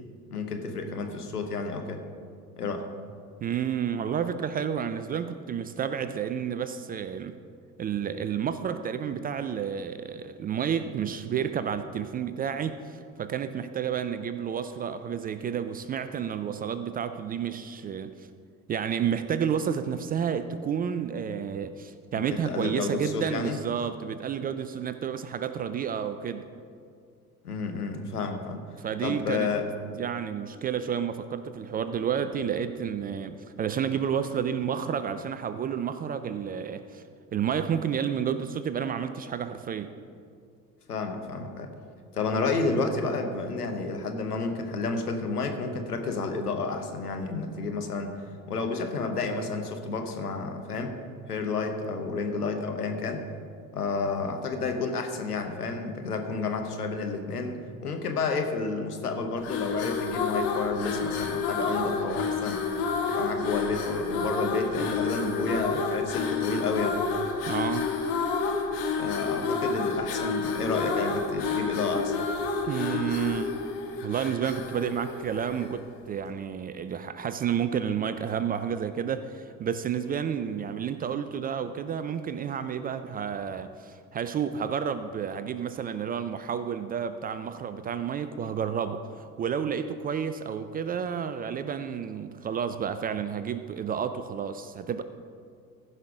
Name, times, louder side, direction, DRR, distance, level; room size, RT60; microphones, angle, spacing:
voice 1, 0.3-2.0 2.6-2.9 22.3-23.6 27.4-28.6 29.0-29.7 40.9-41.7 42.1-50.9 51.3-53.2 53.7-62.6 63.1-67.0 69.0-72.2, left 4 dB, 90° left, 5 dB, 1.0 m, -30 dB
voice 2, 3.4-7.4 7.8-18.3 18.7-26.5 28.8-29.5 30.0-37.0 37.3-40.0 67.5-67.9 72.6-73.5 74.0-95.0, right 8 dB, 25° right, 11 dB, 0.3 m, -30 dB
sound 1, 59.4-75.8, left 4 dB, 65° left, 1.5 m, -30 dB
15.0 x 5.5 x 5.0 m, 2.3 s
figure-of-eight pair, 65°, 45 cm